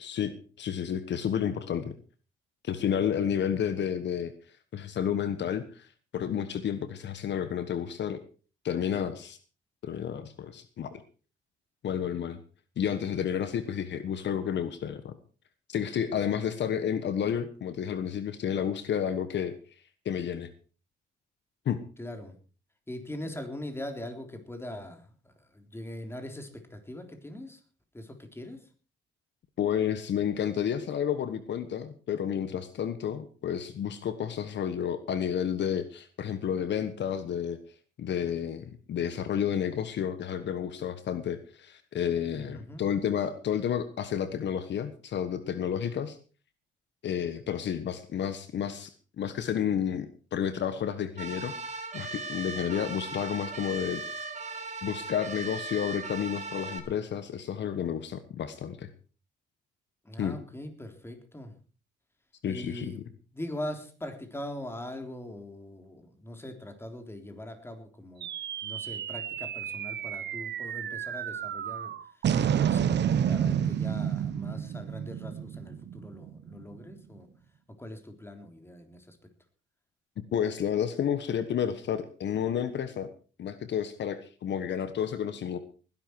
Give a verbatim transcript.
Sí, sí, sí, sí, que es súper importante. Que al final el nivel de, de, de, de salud mental, por mucho tiempo que estés haciendo algo que no te gusta, terminas, terminas pues mal, mal, mal, mal. Y yo antes de terminar así, pues dije, busco algo que me guste, de ¿verdad? Así que estoy, además de estar en Outlier, como te dije al principio, estoy en la búsqueda de algo que, que me llene. Claro. ¿Y tienes alguna idea de algo que pueda ah, llenar esa expectativa que tienes? ¿De eso que quieres? Pues me encantaría hacer algo por mi cuenta, pero mientras tanto, pues busco cosas rollo a nivel de, por ejemplo, de ventas, de, de, de desarrollo de negocio, que es algo que me gusta bastante. Eh, Ujú. todo el tema, todo el tema hacia la tecnología, o sea, de tecnológicas. Eh, pero sí, más, más, más, más que ser un, porque mi trabajo era de ingeniero, más que de ingeniería, buscar algo más como de buscar negocio, abrir caminos para las empresas. Eso es algo que me gusta bastante. Ah, ok, Mm. perfecto. Sí, sí, sí, Y sí. digo, ¿has practicado algo o, no sé, tratado de llevar a cabo como, no sé, práctica personal para tú po- empezar a desarrollar algo así para que ya más a grandes rasgos en el futuro lo, lo logres? ¿O, o cuál es tu plan o idea en ese aspecto? Pues la verdad es que me gustaría primero estar en una empresa, más que todo es para como que ganar todo ese conocimiento,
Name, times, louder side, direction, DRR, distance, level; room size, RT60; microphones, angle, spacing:
voice 1, 0.0-1.9 2.6-4.3 4.7-5.9 6.1-8.2 8.6-9.4 9.8-10.9 11.8-12.4 12.8-15.2 15.7-19.5 20.0-20.5 21.6-21.8 29.6-37.6 38.0-46.2 47.0-54.0 54.8-58.9 60.2-60.4 62.4-63.0 80.3-83.1 83.4-85.6, left 8 dB, 65° left, 11 dB, 1.4 m, -31 dB
voice 2, 22.0-22.3 22.9-27.6 27.9-28.6 42.4-42.8 60.1-61.5 62.5-63.0 63.3-68.3 68.6-71.9 72.4-77.3 77.8-79.2, left 1 dB, 10° left, 5 dB, 3.6 m, -41 dB
sound 1, 51.2-56.8, right 3 dB, 35° right, 3.0 m, -38 dB
sound 2, 68.2-76.8, right 9 dB, 60° right, 1.3 m, -30 dB
19.5 x 11.5 x 4.6 m, 0.37 s
cardioid pair, 90°, 20 cm